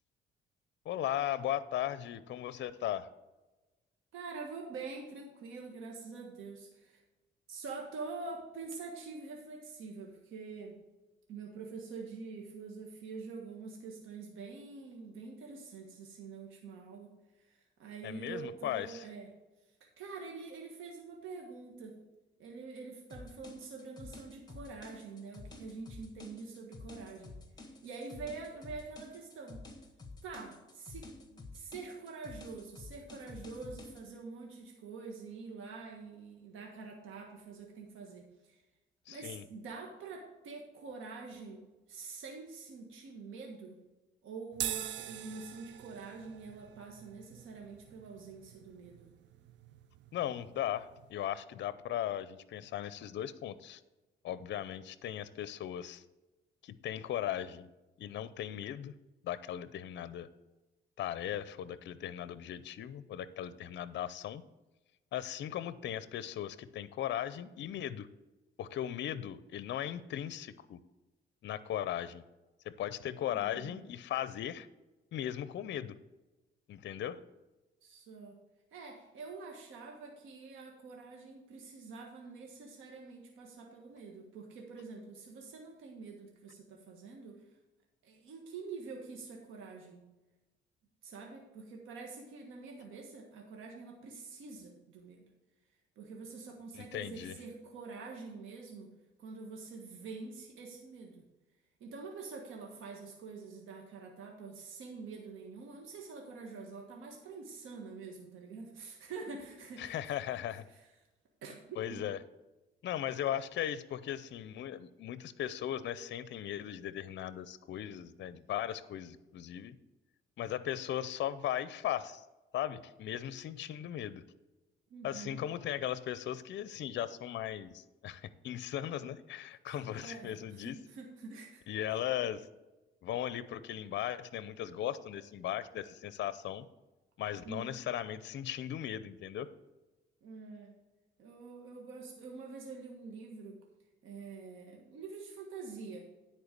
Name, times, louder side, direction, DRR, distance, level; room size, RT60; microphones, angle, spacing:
voice 1, 0.9-3.1 18.0-19.0 39.1-39.4 50.1-53.8 54.2-56.0 56.6-57.7 58.0-58.9 59.2-60.3 61.0-64.4 65.1-68.1 68.6-70.8 71.4-72.2 72.6-74.7 75.1-76.0 76.7-77.2 96.7-97.3 109.8-110.6 111.8-112.2 112.8-119.8 120.4-122.2 122.5-124.2 125.0-130.8 131.7-132.5 133.0-136.7 137.2-139.5, left 11 dB, 65° left, 16 dB, 0.6 m, -37 dB
voice 2, 4.1-7.0 7.5-10.8 11.3-19.3 20.0-22.0 22.4-29.7 30.2-38.6 39.1-43.8 44.2-49.1 73.3-73.8 77.8-78.4 78.7-87.4 88.0-90.0 91.0-95.2 96.0-98.9 99.2-101.2 101.8-110.0 110.7-110.9 111.4-112.0 124.9-125.4 129.7-131.6 137.4-137.6 140.2-140.7 141.2-143.6 144.0-146.0, right 4 dB, 85° right, 1 dB, 1.5 m, -46 dB
sound 1, 23.1-34.0, left 3 dB, 20° left, 1.7 m, -50 dB
sound 2, 44.5-51.1, right 11 dB, 70° right, 0.5 m, -44 dB
10.0 x 4.4 x 6.7 m, 1.1 s
cardioid pair, 90°, 20 cm